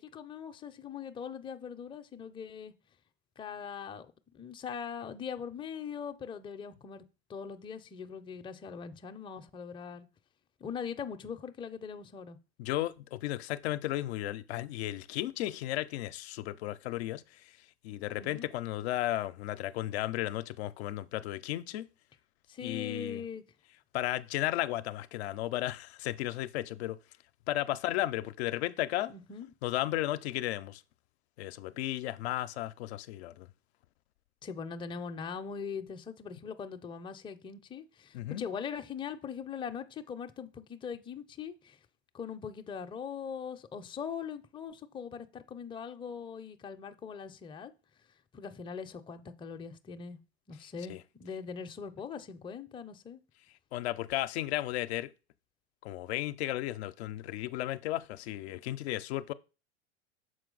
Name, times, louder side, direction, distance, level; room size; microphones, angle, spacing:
voice 1, 0.0-2.7 3.4-7.0 7.3-10.1 10.6-12.4 18.1-18.5 22.5-23.4 29.1-29.5 34.4-41.8 42.1-47.7 48.3-50.2 50.5-53.2, left 7 dB, 15° left, 0.5 m, -41 dB
voice 2, 12.6-17.5 17.8-21.9 22.6-23.2 23.9-27.0 27.5-29.1 29.6-30.8 31.4-33.5 38.1-38.4 50.9-51.0 53.7-55.1 55.8-59.3, left 15 dB, 65° left, 0.5 m, -34 dB
6.3 x 4.5 x 3.8 m
hypercardioid pair, 90°, 35 cm